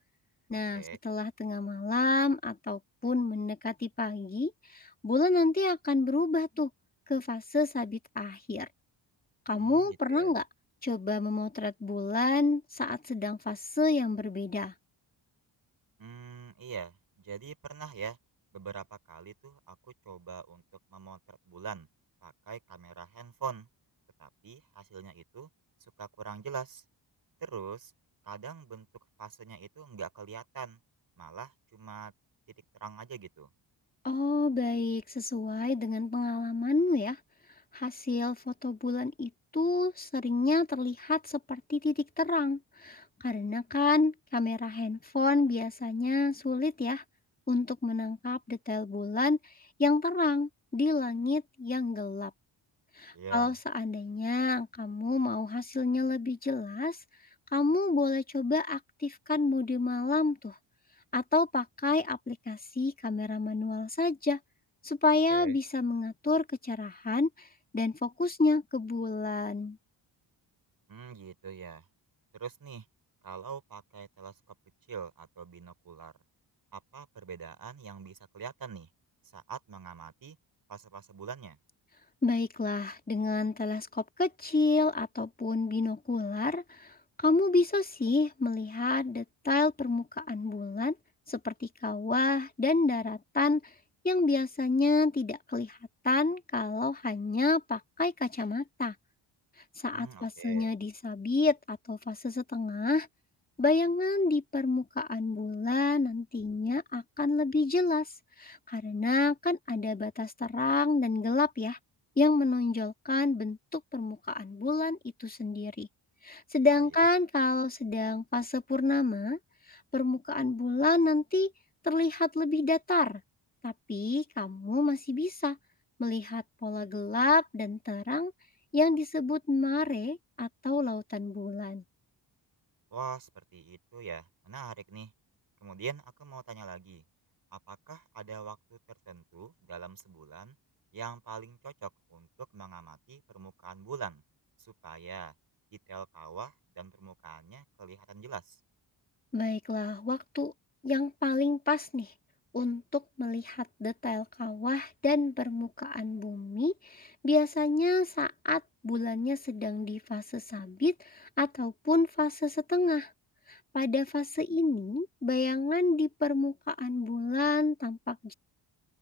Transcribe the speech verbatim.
Nah, Oke. setelah tengah malam ataupun mendekati pagi, bulan nanti akan berubah tuh ke fase sabit akhir. Kamu Hmm, gitu pernah ya. nggak coba memotret bulan saat sedang fase yang berbeda? Hmm, iya. Jadi pernah ya, beberapa kali tuh aku coba untuk memotret bulan pakai kamera handphone, tetapi hasilnya itu suka kurang jelas. Terus, kadang bentuk fasenya itu nggak kelihatan, malah cuma titik terang aja gitu. Oh, baik. Sesuai dengan pengalamanmu ya. Hasil foto bulan itu seringnya terlihat seperti titik terang. Karena kan kamera handphone biasanya sulit ya untuk menangkap detail bulan yang terang di langit yang gelap. Kalau Iya. seandainya kamu mau hasilnya lebih jelas, kamu boleh coba aktifkan mode malam tuh atau pakai aplikasi kamera manual saja supaya Oke. bisa mengatur kecerahan dan fokusnya ke bulan. Hmm, gitu ya. Terus nih, kalau pakai teleskop kecil atau binokular, apa perbedaan yang bisa kelihatan nih saat mengamati fase-fase bulannya? Baiklah, dengan teleskop kecil ataupun binokular, kamu bisa sih melihat detail permukaan bulan seperti kawah dan daratan yang biasanya tidak kelihatan kalau hanya pakai kacamata. Saat Hmm, fasenya oke. disabit atau fase setengah, bayangan di permukaan bulan nantinya akan lebih jelas karena kan ada batas terang dan gelap ya yang menonjolkan bentuk permukaan bulan itu sendiri. Baik. Sedangkan kalau sedang fase purnama, permukaan bulan nanti terlihat lebih datar, tapi kamu masih bisa melihat pola gelap dan terang yang disebut mare atau lautan bulan. Wah, seperti itu ya. Menarik nih. Kemudian aku mau tanya lagi, apakah ada waktu tertentu dalam sebulan yang paling cocok untuk mengamati permukaan bulan supaya detail kawah dan permukaannya kelihatan jelas? Baiklah, waktu yang paling pas nih untuk melihat detail kawah dan permukaan bumi biasanya saat bulannya sedang di fase sabit ataupun fase setengah. Pada fase ini, bayangan di permukaan bulan tampak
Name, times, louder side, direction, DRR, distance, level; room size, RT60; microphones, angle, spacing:
voice 1, 0.5-6.7 7.1-8.7 9.5-10.4 10.8-14.7 34.0-37.2 37.7-47.0 47.5-49.4 49.8-52.3 53.0-57.0 57.5-60.6 61.1-64.4 64.8-67.5 67.7-69.8 82.2-91.0 91.3-93.6 94.0-95.8 96.0-98.9 99.8-103.1 103.6-108.1 108.4-111.8 112.2-115.9 116.2-119.4 119.7-121.5 121.8-123.2 123.6-125.6 126.0-128.3 128.7-131.8 149.3-150.5 150.8-152.1 152.5-163.1 163.5-168.3, left 3 dB, 20° left, 2.5 m, -29 dB
voice 2, 9.6-10.3 16.0-17.0 17.2-18.2 18.5-19.8 20.1-20.6 20.9-21.9 22.2-23.7 24.2-25.5 26.0-26.8 27.4-27.9 28.2-28.9 29.2-30.8 31.2-32.1 32.8-33.5 53.1-53.5 65.3-65.6 70.9-71.8 72.3-72.9 73.2-74.3 74.9-76.1 76.7-78.9 79.3-80.4 80.7-81.6 99.9-100.7 116.8-117.1 132.9-135.1 135.6-137.0 137.5-138.8 139.1-140.6 140.9-142.3 142.5-144.2 144.6-145.3 145.7-148.6, right 6 dB, 50° right, 5.6 m, -43 dB
open air
cardioid pair, 120°, 46 cm